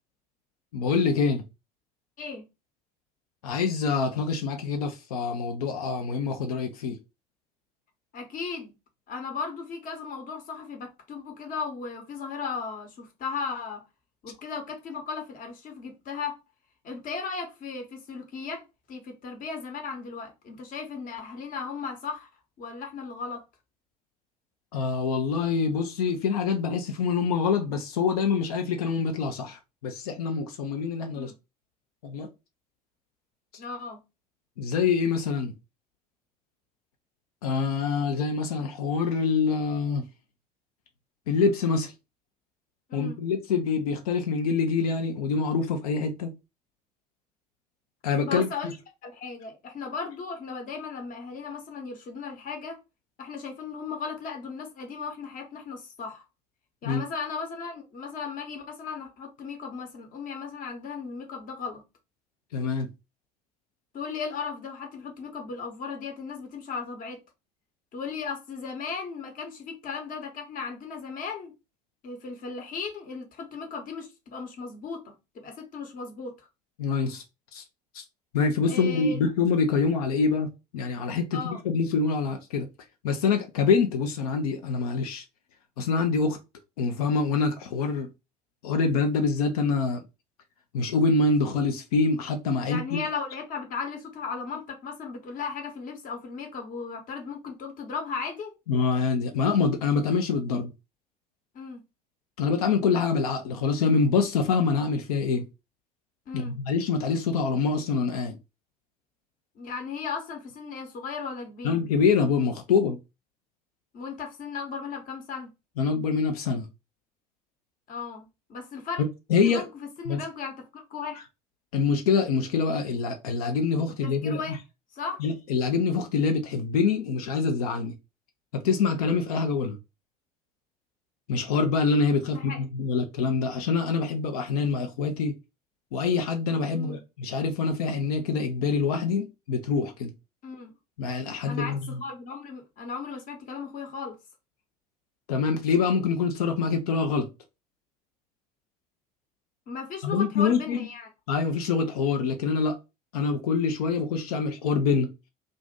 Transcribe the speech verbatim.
بقول لك ايه. ايه. عايز اتناقش معاكي كده في موضوع مهم واخد رايك فيه. اكيد انا برضو في كذا موضوع صحفي بكتبه كده، وفي ظاهرة شفتها وكده، وكانت في مقالة في الارشيف جبتها. انت ايه رأيك في في السلوكيات في التربية زمان عن دلوقتي؟ انت شايف ان اهلنا هم صح ولا احنا اللي غلط؟ آه والله بصي، في حاجات بحس فيهم ان هم غلط، بس هو دايما مش عارف ليه كلامهم بيطلع صح، بس احنا مصممين ان احنا اللي صح. مم. فاهمة؟ اه. زي ايه مثلا؟ آه زي مثلا حوار ال- اللبس مثلا. مم. واللبس بي- بيختلف من جيل لجيل يعني، ودي معروفة في اي حتة. انا بس بتكلم. اقول لك على حاجه، احنا برضو احنا دايما لما اهالينا مثلا يرشدونا لحاجه احنا شايفين ان هم غلط، لا دول ناس قديمه واحنا حياتنا احنا الصح. يعني مم. مثلا انا مثلا مثلا ما اجي مثلا احط ميك اب، مثلا امي مثلا عندها ان الميك اب ده غلط. تمام. تقول لي ايه القرف ده، وحد بيحط ميك اب بالافوره ديت؟ الناس بتمشي على طبيعتها. تقول لي اصل زمان ما كانش فيه الكلام ده، ده كان احنا عندنا زمان في الفلاحين اللي تحط ميك اب دي مش تبقى مش مظبوطه، تبقى ست مش مظبوطه. نايس. ماشي، بص، هم إيه. بس هم بيقيموا على ايه بقى؟ يعني على حته لسه اه. ممكن نقول على كده. بس انا ك- كبنت، بص انا عندي، انا معلش، اصل انا عندي اخت وفاهمه، وانا حوار حوار البنات ده بالذات انا مش اوبن مايند خالص فيه حتى مع يعني هي عيلتي. لو لقيتها بتعلي صوتها على مامتك مثلا، بتقول لها حاجه في اللبس او في الميك اب واعترض، ممكن تقوم تضربها عادي؟ ما يعني ما ما- انا ما بتعملش بالضرب. امم. انا بتعامل كل حاجه بالعقل، خلاص هي من بصه فاهمه انا هعمل فيها ايه. يعني امم. معلش، ما تعليش صوتها على امها اصلا وانا قاعد. يعني هي اصلا في سن ايه، صغير ولا انا كبير؟ كبيره ابويا مخطوبه. وانت في سن اكبر منها بكام سنه؟ انا اكبر منها بسنه. اه، بس بس الفرق هي بينكم في السن بس بينكم يعني تفكيركم واحد. المشكله المشكله بقى اللي اللي عاجبني في اختي اللي التفكير هي، واحد صح. اللي عاجبني في اختي اللي هي بتحبني ومش عايزه تزعلني، فبتسمع كلامي في اي حاجه اقولها. مش حوار بقى اللي انا هي ده بتخاف مني حاجه. ولا الكلام ده، عشان انا أنا بحب ابقى حنان مع اخواتي. واي حد انا بحبه امم. مش عارف، وانا فيها حنيه كده اجباري لوحدي بتروح كده امم. مع حد انا عكس ده. خالص، انا عمري انا عمري ما سمعت كلام اخويا خالص. تمام، ليه بقى؟ ممكن يكون اتصرف معاكي بطريقه غلط. ما فيش أو لغه انت حوار بينا ممكن، يعني. ايوه مفيش لغه حوار، لكن انا لا، انا كل شويه بخش اعمل حوار بينا.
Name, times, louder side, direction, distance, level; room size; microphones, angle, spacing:
voice 1, 0.7-1.4 3.4-7.0 24.7-31.3 32.0-32.3 34.6-35.5 37.4-40.0 41.3-41.9 42.9-46.3 48.0-48.5 56.8-57.0 62.5-62.9 76.8-77.2 77.5-77.6 77.9-78.0 78.3-80.5 80.7-82.7 83.0-85.2 85.8-86.4 86.8-88.1 88.6-90.0 90.7-93.0 98.7-100.7 102.4-105.5 106.3-108.4 111.6-113.0 115.8-116.7 119.3-119.6 120.1-120.2 121.7-124.4 125.2-127.9 128.5-129.8 131.3-135.3 135.9-140.1 141.0-142.0 145.3-147.3 150.0-150.9 151.3-152.8 153.1-155.1, left 5 dB, 65° left, 0.6 m, -25 dB
voice 2, 8.1-8.7 9.1-13.8 14.2-16.4 16.8-22.3 22.6-23.4 31.1-31.4 33.6-34.0 42.9-43.2 48.2-48.8 49.0-52.8 53.2-56.2 56.8-61.8 63.9-67.2 67.9-71.5 72.0-76.5 78.7-79.2 81.3-81.6 92.7-98.5 101.5-101.8 106.3-106.6 109.5-111.8 113.9-115.5 117.9-119.0 119.4-121.2 124.0-124.6 124.9-125.2 132.2-132.6 136.7-137.0 140.4-140.7 141.5-144.2 149.7-151.1, left 5 dB, 40° left, 1.0 m, -36 dB
2.5 x 2.5 x 3.8 m
figure-of-eight pair, 60°, 20 cm